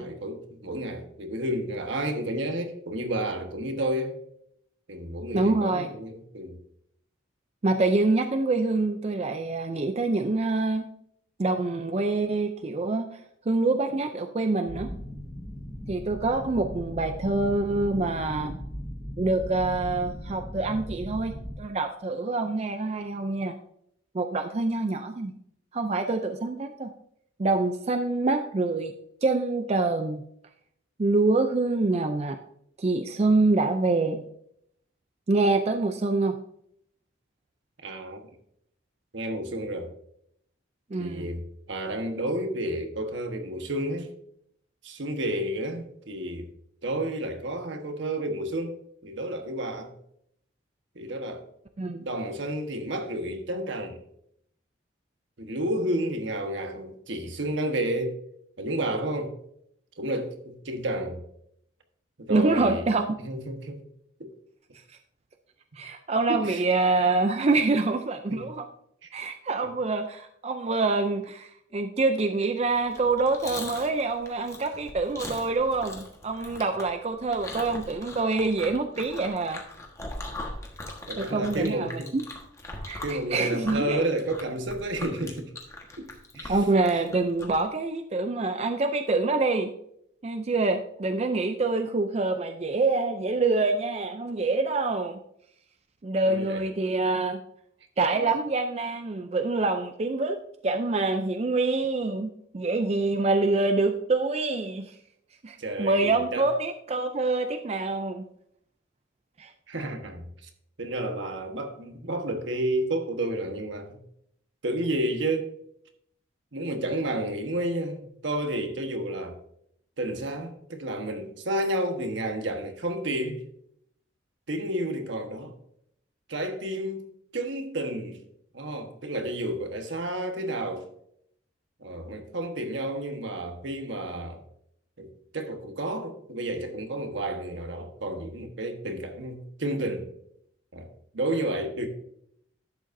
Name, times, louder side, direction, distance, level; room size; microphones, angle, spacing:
voice 1, 0.0-4.2 4.9-6.6 37.8-38.2 39.1-39.9 41.0-44.1 44.8-46.5 46.8-49.9 50.9-51.5 52.0-54.0 55.4-58.2 58.6-59.3 60.0-61.2 62.2-62.9 63.2-63.8 64.2-64.3 66.3-66.6 68.3-68.4 69.0-69.1 81.1-82.1 83.0-85.5 86.0-86.6 96.2-96.6 98.1-98.3 105.6-106.5 109.7-110.5 110.8-114.0 114.6-115.5 116.5-119.4 120.0-123.4 124.5-125.5 126.3-127.1 127.3-128.2 128.5-130.9 131.8-134.4 135.0-140.1 140.7-140.9 141.1-141.9, right 1 dB, 75° right, 1.2 m, -31 dB
voice 2, 5.3-5.9 7.6-10.9 11.4-13.1 13.5-14.9 15.9-18.6 19.2-23.5 24.1-25.3 25.7-26.9 27.4-28.9 29.2-30.2 31.0-32.4 32.8-34.2 35.3-36.4 40.9-41.3 51.8-52.0 62.3-63.2 65.8-68.7 69.1-79.6 81.2-82.2 82.8-84.0 86.5-89.7 90.2-95.2 96.0-97.4 98.0-100.4 100.6-105.0 105.4-108.2 109.4-109.5, right 3 dB, 35° right, 0.4 m, -26 dB
sound 1, 14.7-21.6, equal, 5° right, 1.5 m, -38 dB
Chewing mastication, 72.8-87.7, left 2 dB, 15° left, 1.3 m, -41 dB
11.0 x 7.8 x 2.6 m
head